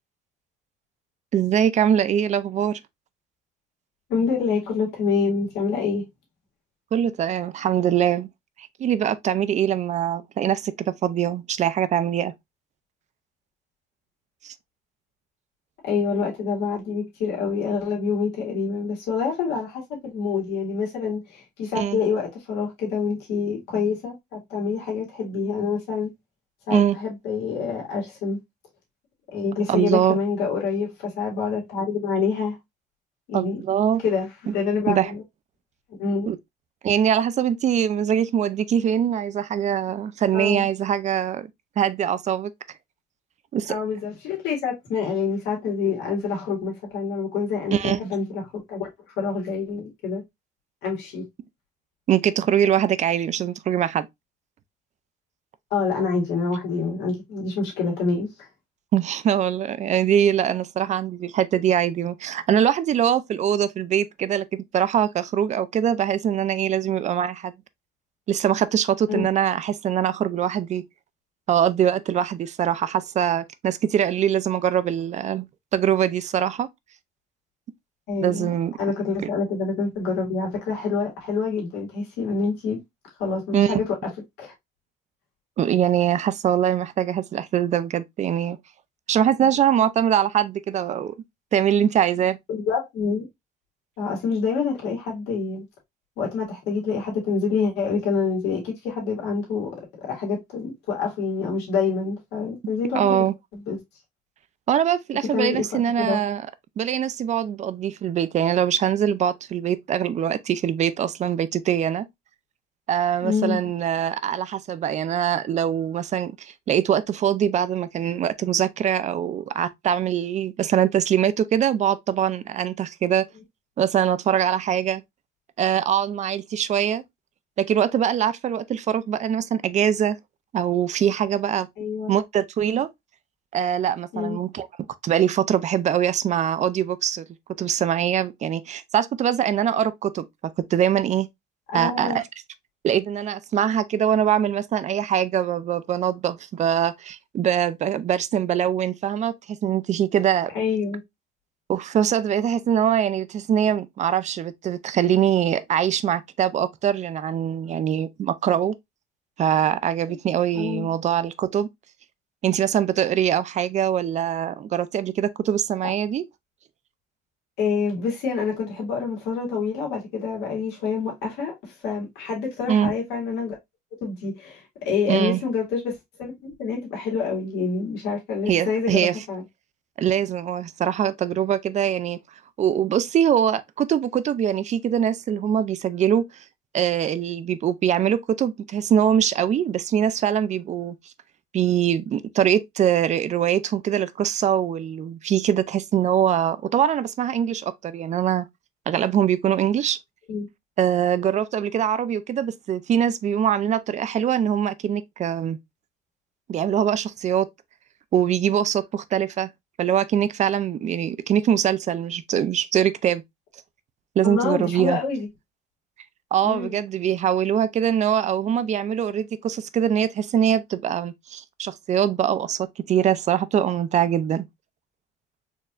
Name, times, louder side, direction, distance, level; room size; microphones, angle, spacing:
voice 1, 1.3-2.8 6.9-8.3 8.6-12.3 14.4-14.5 21.7-22.0 26.7-27.0 29.7-30.2 33.3-34.0 34.9-35.1 36.3-36.4 36.8-41.5 41.8-42.5 43.5-43.8 47.7-48.0 52.1-54.1 58.9-67.5 68.3-70.8 71.5-75.5 75.7-76.7 78.2-78.7 79.2-79.3 83.5-83.8 85.6-88.6 89.1-91.1 91.5-92.4 102.9-103.3 104.7-106.4 106.8-112.1 112.9-123.3 123.8-125.0 125.6-127.0 127.6-130.2 130.5-131.7 132.1-132.9 133.5-134.7 135.0-137.2 137.6-140.2 140.7-141.3 141.7-142.2 142.8-150.5 151.7-158.7 159.4-161.7 162.4-166.2 172.7-172.9 175.1-175.4 178.5-179.1 180.0-182.2 182.6-186.2 186.7-190.9 191.5-198.5 198.9-200.0 200.8-205.6 206.5-207.5 208.1-209.5 209.8-213.2 214.2-215.0 216.3-224.4, right 9 dB, 45° right, 0.4 m, -23 dB
voice 2, 4.1-6.1 15.8-26.1 26.7-28.4 29.3-32.6 33.3-33.6 34.0-35.2 36.0-36.3 40.3-40.7 43.7-48.4 48.7-48.9 49.2-50.2 50.8-51.2 55.7-58.5 69.1-69.2 78.1-78.5 78.8-82.8 83.2-83.8 84.4-84.5 92.5-93.2 94.0-95.7 96.2-99.7 100.1-103.2 103.5-103.8 105.3-106.2 113.2-113.6 131.8-132.2 134.1-134.4 141.7-142.2 150.5-151.0 160.1-160.2 160.5-160.9 167.6-173.6 174.0-175.9 176.2-179.4 200.3-200.5 214.2-215.3 216.4-216.8, left 5 dB, 90° left, 2.0 m, -26 dB
4.4 x 3.2 x 2.4 m
cardioid pair, 110°, 17 cm